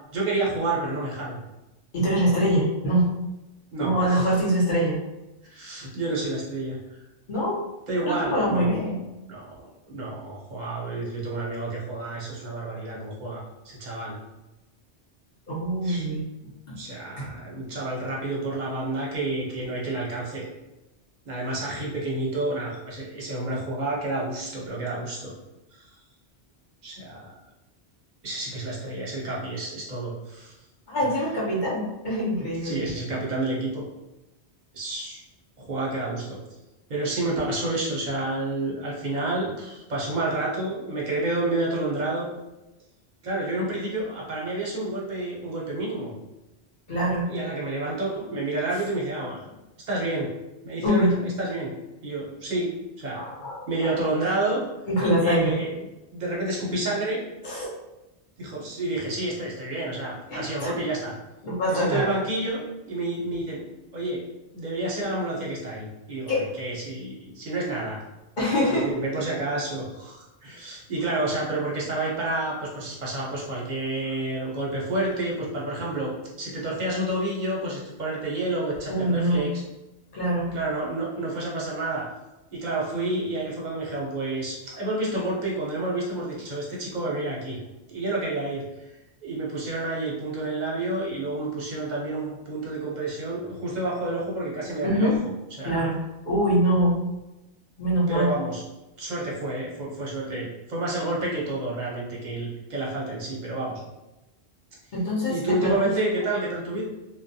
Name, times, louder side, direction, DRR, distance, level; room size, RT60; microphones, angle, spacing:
voice 1, 0.1-1.4 3.7-4.3 5.5-6.8 7.9-8.9 9.3-9.4 9.9-14.2 15.8-16.1 16.8-20.5 21.3-25.3 25.7-25.8 26.8-27.3 28.2-30.5 32.6-33.8 34.7-35.2 35.6-36.4 36.9-42.3 43.2-46.1 47.3-49.4 49.9-50.3 50.6-51.7 52.0-53.2 53.7-54.7 55.2-55.7 56.1-57.2 58.4-61.1 61.7-63.6 63.9-64.2 64.5-68.0 68.8-76.1 76.4-79.6 80.5-82.0 82.5-87.6 87.9-88.6 89.2-95.1 95.6-95.9 98.1-98.6 99.0-103.8 105.3-106.8, right 2 dB, 50° right, -4 dB, 0.7 m, -29 dB
voice 2, 1.9-3.1 3.8-5.0 7.3-7.6 8.0-9.0 15.5-16.8 17.2-17.3 30.9-32.8 46.9-47.3 50.8-51.1 53.1-53.9 54.9-55.6 57.4-57.7 60.3-60.7 61.4-62.1 66.3-66.4 68.4-68.9 74.0-74.1 78.9-79.5 80.1-80.5 94.8-95.2 95.6-96.0 96.2-96.9 97.8-98.3 104.9-105.9, equal, 45° left, -7 dB, 0.9 m, -24 dB
2.4 x 2.1 x 2.6 m, 0.99 s
omnidirectional pair, 1.2 m